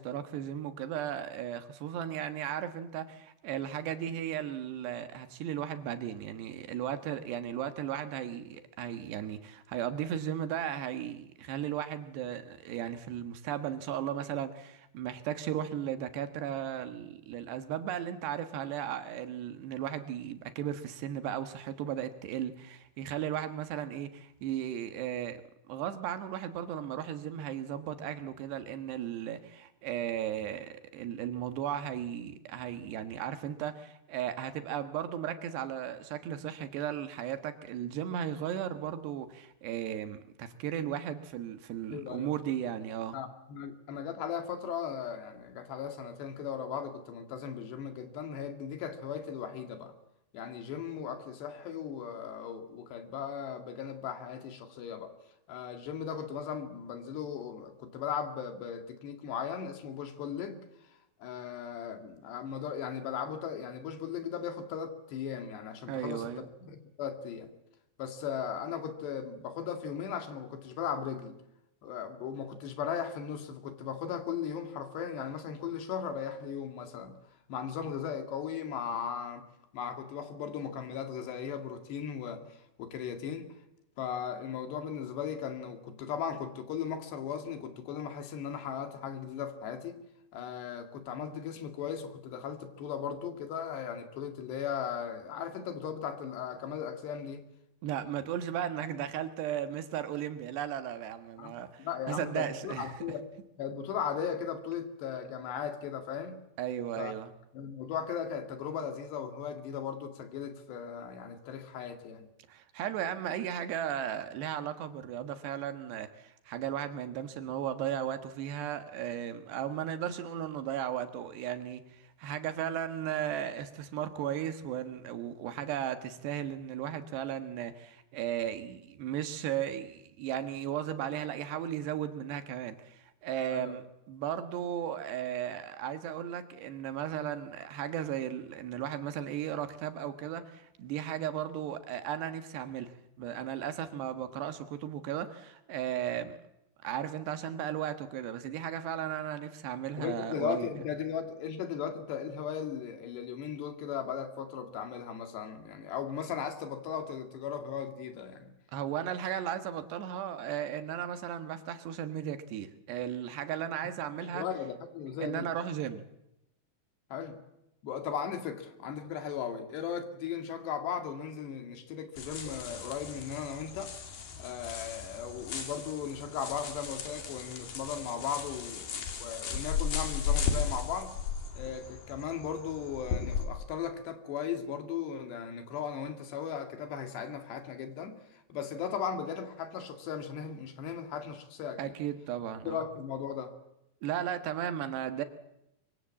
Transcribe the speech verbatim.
اشتراك في جيم وكده، آه، خصوصا يعني عارف انت الحاجة دي هي اللي هتشيل الواحد بعدين. يعني الوقت يعني الوقت الواحد هي, هي يعني هيقضيه في الجيم ده هيخلي الواحد آه، يعني في المستقبل ان شاء الله مثلا محتاجش يروح لدكاترة للأسباب بقى اللي انت عارفها، لا ال- ان الواحد يبقى كبر في السن بقى وصحته بدأت تقل. يخلي الواحد مثلا ايه ي- آه، غصب عنه الواحد برضه لما يروح الجيم هيظبط اكله كده، لان ال- آه، ال- الموضوع هي هي يعني عارف انت آه، هتبقى برضه مركز على شكل صحي كده لحياتك. الجيم هيغير برضه آه، تفكير الواحد في ال- في ايوه الامور ايوه. دي يعني اه. انا انا جت عليا فتره، يعني جت عليا سنتين كده ورا بعض كنت ملتزم بالجيم جدا. هي دي كانت هوايتي الوحيده بقى، يعني جيم واكل صحي و... وكانت بقى بجانب بقى حياتي الشخصيه بقى. آه، الجيم ده كنت مثلا بنزله، كنت بلعب ب- بتكنيك معين اسمه بوش بول ليج. آه مدار- يعني بلعبه تل- يعني بوش بول ليج ده بياخد تلات ايام، يعني عشان تخلص ايوه ايوه. التمرين تلات ايام. بس آه انا كنت باخدها في يومين عشان ما كنتش بلعب رجل، وما كنتش بريح في النص، فكنت باخدها كل يوم حرفيا. يعني مثلا كل شهر اريح لي يوم مثلا، مع نظام غذائي قوي، مع مع كنت باخد برضو مكملات غذائية، بروتين و... وكرياتين. فالموضوع بالنسبة لي كان، وكنت طبعا كنت كل ما اكسر وزني كنت كل ما احس ان انا حققت حاجة جديدة في حياتي. آه كنت عملت جسم كويس، وكنت دخلت بطولة برضو كده، يعني بطولة اللي هي عارف انت البطولة بتاعت ال- كمال الأجسام دي. لا ما تقولش بقى انك دخلت مستر اولمبيا، لا لا لا لا يا عم ما لا يا ما عم، كانت صدقش. بطولة عادية، كانت بطولة عادية كده، بطولة آه، جامعات كده فاهم. ايوه ايوه. فالموضوع كده كانت تجربة لذيذة وهواية جديدة برضو اتسجلت في يعني في تاريخ حياتي يعني. حلو يا عم، اي حاجه ليها علاقه بالرياضه فعلا آه، حاجه الواحد ما يندمش ان هو ضيع وقته فيها، آه، او ما نقدرش نقول انه ضيع وقته يعني. حاجه فعلا آه، استثمار كويس ون- وحاجه تستاهل ان الواحد فعلا آه، مش آه، يعني يواظب عليها، لا يحاول يزود منها كمان. آم، ايوه برضو آه، عايز اقول لك ان مثلا حاجه زي ال- ان الواحد مثلا ايه يقرا كتاب او كده. دي حاجة برضو آه، أنا نفسي أعملها، ب- أنا للأسف ما بقرأش كتب وكده. آه، عارف أنت عشان بقى الوقت وكده، بس دي حاجة فعلا أنا نفسي طب انت أعملها دلوقتي قريب انت يعني. دلوقتي انت دلوقتي انت ايه الهواية اللي اللي اليومين دول كده بقالك فترة بتعملها مثلا، يعني او مثلا عايز تبطلها وتجرب هواية جديدة يعني؟ هو أنا الحاجة اللي عايز أبطلها آه، إن أنا مثلا بفتح سوشيال ميديا كتير. الحاجة اللي أنا عايز أعملها هواية ده حاجة مميزة إن أنا جدا. أروح جيم. حلو. بقى- طب عندي فكرة عندي فكرة حلوة أوي، إيه رأيك تيجي نشجع بعض وننزل نشترك في جيم آه، قريب مننا أنا وأنت؟ آه، و- وبرضه نشجع بعض زي ما قلت لك، ونتمرن مع بعض و... و... وناكل نعمل نظام غذائي مع بعض. آه، كمان برضه آه، نخ- أختار لك كتاب كويس برضه نقرأه أنا وأنت سوا، كتاب هيساعدنا في حياتنا جدا. بس ده طبعا بجانب حياتنا الشخصية، مش هنهمل مش هنهمل حياتنا الشخصية أكيد. أكيد طبعا إيه رأيك اه. في الموضوع ده؟ لا لا تمام، أنا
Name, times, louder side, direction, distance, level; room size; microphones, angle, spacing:
voice 1, 0.0-25.4 25.7-43.2 65.9-66.5 97.8-102.9 106.6-107.3 112.5-133.8 134.1-146.4 146.8-150.7 158.7-164.5 165.2-166.1 191.8-192.8 194.0-195.2, right 10 dB, 85° right, 3.5 m, -36 dB
voice 2, 41.9-42.3 43.1-50.0 50.3-55.1 55.5-60.6 61.2-67.5 68.0-71.4 71.8-77.2 77.5-79.5 79.7-83.6 84.0-90.0 90.3-97.5 101.4-101.5 101.8-103.3 103.6-106.4 107.0-107.1 107.5-112.3 133.5-133.7 150.0-158.6 164.3-165.5 167.1-167.4 167.8-174.0 174.4-181.2 181.5-192.0 192.7-193.5, left 8 dB, 85° left, 4.3 m, -37 dB
sound 1, 172.2-183.5, left 7 dB, 65° left, 4.4 m, -36 dB
24.5 x 23.5 x 7.6 m
omnidirectional pair, 4.8 m